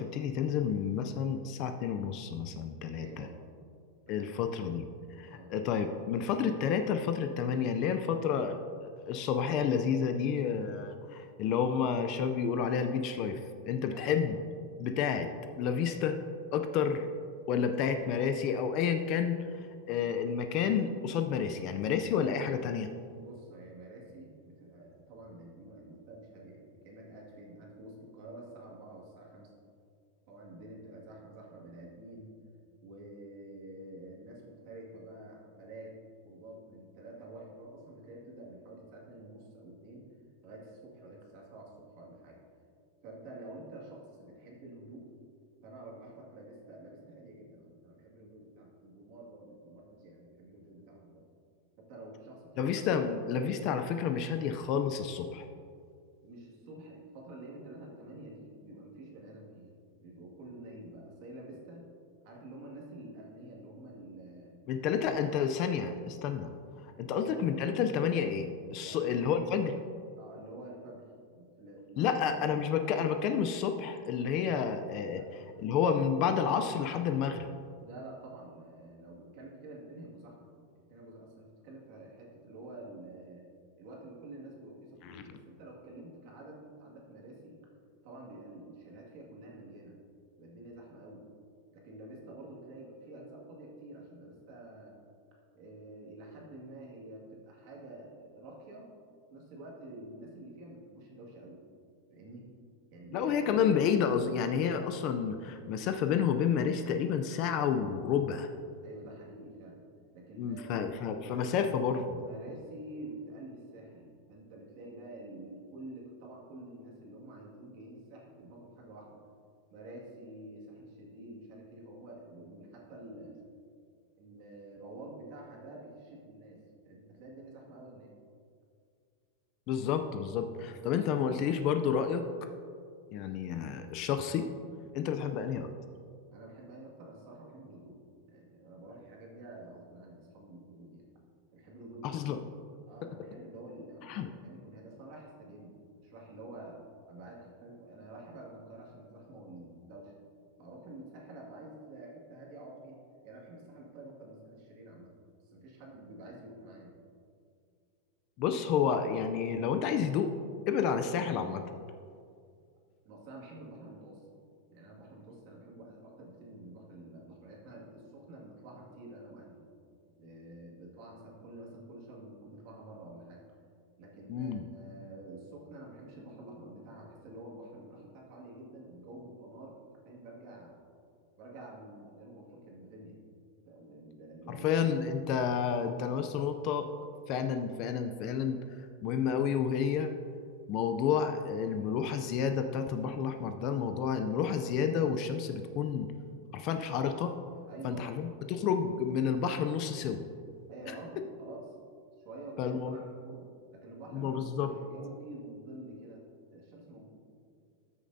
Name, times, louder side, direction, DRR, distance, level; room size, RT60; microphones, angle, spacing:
voice 1, 0.0-3.3 4.1-14.4 14.8-15.3 15.6-16.2 16.5-17.1 17.5-22.9 52.6-55.5 64.7-66.5 66.8-69.8 72.0-75.2 75.6-77.5 85.0-85.2 103.1-108.5 110.4-112.2 129.7-132.2 133.1-134.5 134.9-135.7 142.1-142.4 144.1-144.3 158.4-160.3 160.7-161.6 174.3-174.7 184.5-190.1 190.7-196.1 196.5-197.3 197.8-200.2 200.9-201.0 202.6-203.0 204.1-204.7, left 7 dB, 35° left, 7 dB, 0.4 m, -30 dB
voice 2, 2.9-3.5 4.1-4.3 5.3-5.5 13.9-14.1 23.2-29.5 30.3-32.3 32.8-36.0 36.2-40.0 40.4-42.4 43.0-45.1 45.6-51.2 51.8-53.0 56.2-59.7 60.0-61.9 62.2-64.8 66.9-67.3 68.8-69.6 70.2-71.1 71.3-72.1 75.1-75.6 77.8-80.5 80.9-83.4 83.8-87.6 88.0-90.0 90.4-91.2 91.7-94.9 95.5-98.9 99.3-101.6 102.1-102.5 102.9-103.3 108.8-109.8 110.1-110.8 111.1-111.3 112.2-119.2 119.7-123.4 124.2-128.1 136.3-138.0 138.3-141.1 141.5-142.2 142.9-145.8 146.0-146.8 147.1-150.1 150.6-153.0 153.2-155.1 155.4-156.9 163.0-164.3 164.7-169.7 170.2-173.4 174.0-179.8 180.0-180.8 181.4-183.2 183.6-184.8 197.7-198.1 200.7-201.7 202.2-206.2 206.5-207.1, right 2 dB, 40° right, -2 dB, 1.9 m, -48 dB
13.5 x 6.6 x 2.7 m, 2.3 s
supercardioid pair, 170°, 0 cm